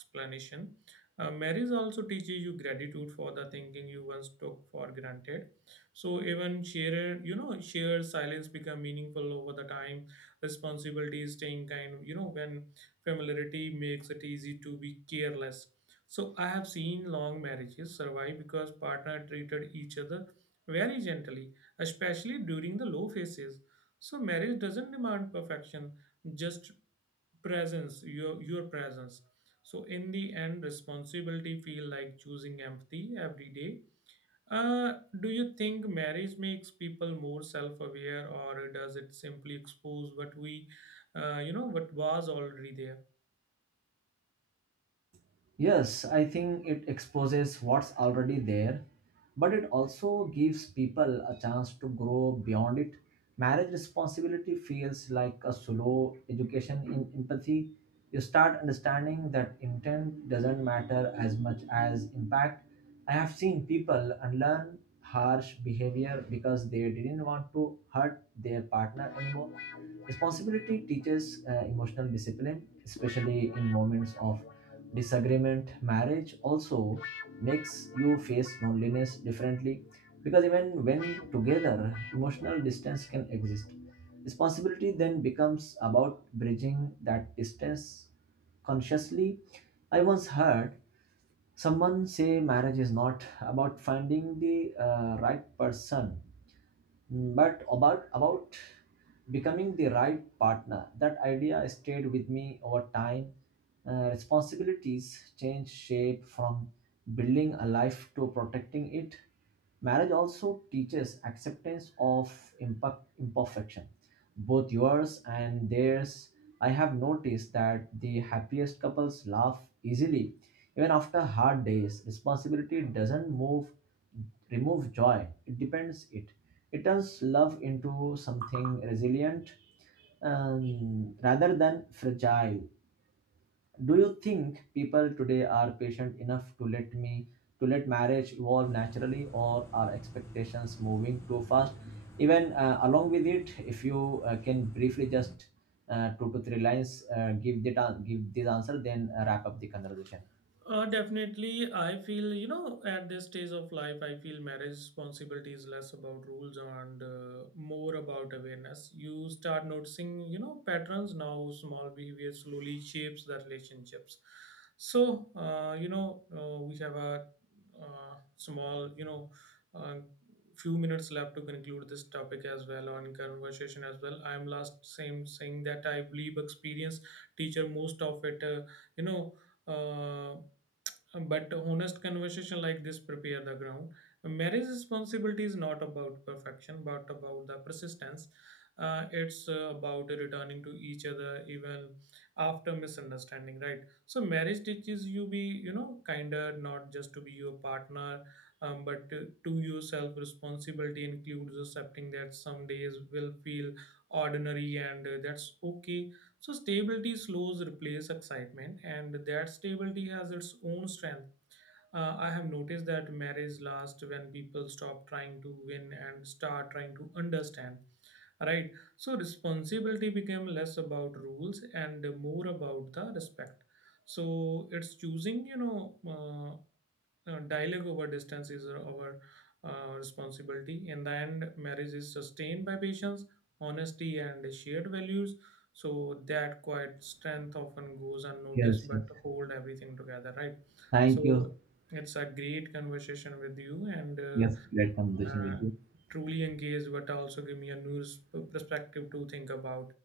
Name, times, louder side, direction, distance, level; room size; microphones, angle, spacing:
voice 1, 0.1-15.6 16.1-20.2 20.7-21.5 21.8-23.6 24.0-25.9 26.2-26.7 27.4-29.2 29.6-33.8 34.5-43.0 150.6-164.0 164.3-167.2 167.7-170.1 170.6-179.3 179.7-180.4 180.9-193.8 194.1-211.2 211.5-217.8 218.0-223.5 224.1-226.6 227.3-233.3 233.6-239.0 239.2-240.5 240.8-241.5 241.9-244.5 245.2-245.6 246.1-249.9, right 3 dB, 70° right, 0.9 m, -37 dB
voice 2, 45.6-48.8 49.4-52.9 53.4-57.7 58.1-62.6 63.1-64.8 65.0-69.5 70.1-74.4 74.9-77.0 77.4-79.8 80.2-83.6 84.3-88.1 88.6-89.6 89.9-90.7 91.6-96.2 97.1-98.8 99.3-103.3 103.9-106.7 107.1-109.2 109.8-113.8 114.4-116.3 116.6-120.3 120.8-123.7 124.1-126.2 126.7-129.7 130.0-132.7 133.8-137.2 137.6-145.3 145.9-150.2 238.6-239.0 240.9-241.4 244.4-245.7, right 6 dB, 50° right, 0.3 m, -30 dB
sound 1, 69.0-84.9, left 5 dB, 65° left, 0.5 m, -47 dB
sound 2, 138.6-145.4, equal, 15° left, 1.1 m, -49 dB
8.0 x 5.4 x 3.2 m
head